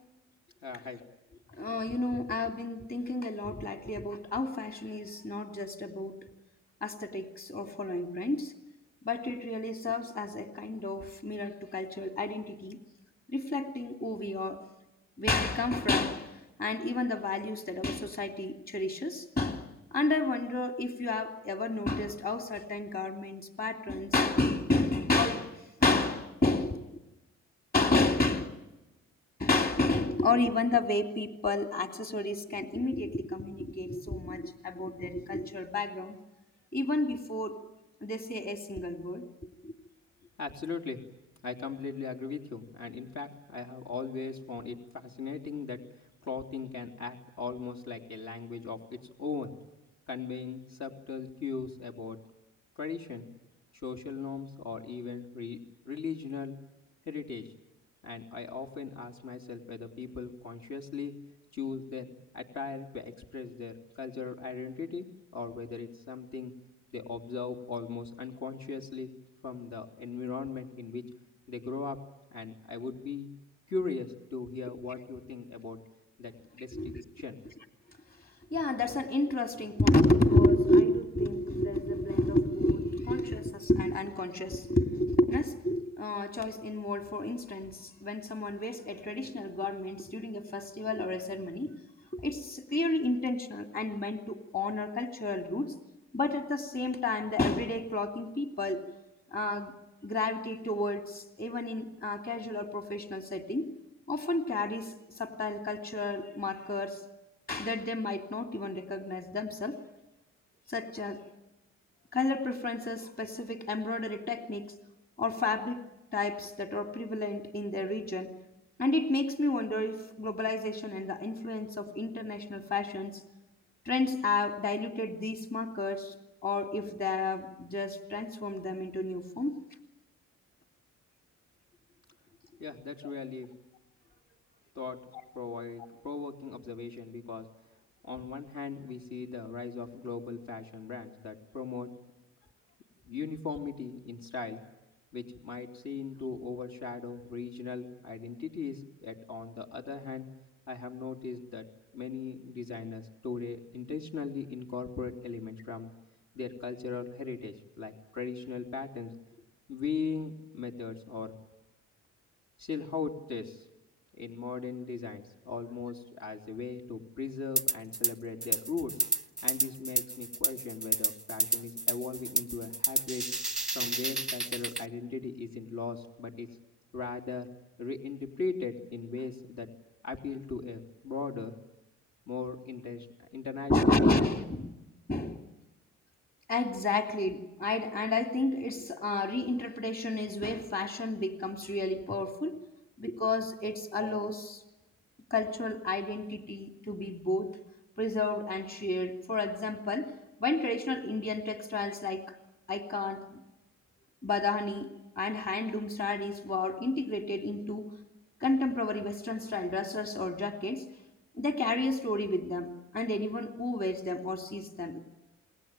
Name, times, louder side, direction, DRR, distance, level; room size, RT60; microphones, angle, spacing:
voice 1, 0.6-1.0 40.4-41.0 41.4-45.8 46.2-49.5 50.1-52.2 52.8-53.3 53.8-55.6 55.8-56.5 57.1-57.5 58.0-61.1 61.5-65.1 65.3-66.5 66.9-69.1 69.4-71.0 71.5-72.0 72.3-73.3 73.7-75.8 76.2-77.4 132.5-133.5 134.7-135.0 135.3-137.5 138.0-141.9 143.0-144.6 145.1-150.2 150.7-151.6 151.9-155.9 156.3-159.1 159.7-161.4 162.6-163.6 164.2-168.9 169.4-173.2 173.7-176.5 176.9-177.5 177.8-179.7 180.0-181.5 182.3-183.1 183.3-184.3, left 5 dB, 60° left, 3 dB, 3.2 m, -38 dB
voice 2, 1.6-6.1 6.8-8.5 9.0-12.8 13.3-14.6 15.2-26.8 27.7-28.5 29.4-36.2 36.7-37.6 38.0-39.2 39.6-39.7 76.7-76.9 78.5-91.7 92.1-95.7 96.1-98.8 99.3-99.7 100.0-103.7 104.1-107.0 107.5-109.8 110.7-111.2 112.1-114.7 115.2-115.8 116.1-118.4 118.8-123.2 123.8-126.1 126.4-129.6 183.7-184.8 185.1-185.4 186.5-192.6 193.0-194.6 195.3-197.5 198.0-200.1 200.4-202.4 202.7-203.4 204.2-204.9 205.2-207.9 208.4-210.8 211.4-215.0, left 2 dB, 30° left, 5 dB, 3.1 m, -31 dB
sound 1, 167.6-168.1 168.4-174.8, right 1 dB, ahead, 0.8 m, -31 dB
28.0 x 21.5 x 9.1 m, 1.0 s
cardioid pair, 90°, 30 cm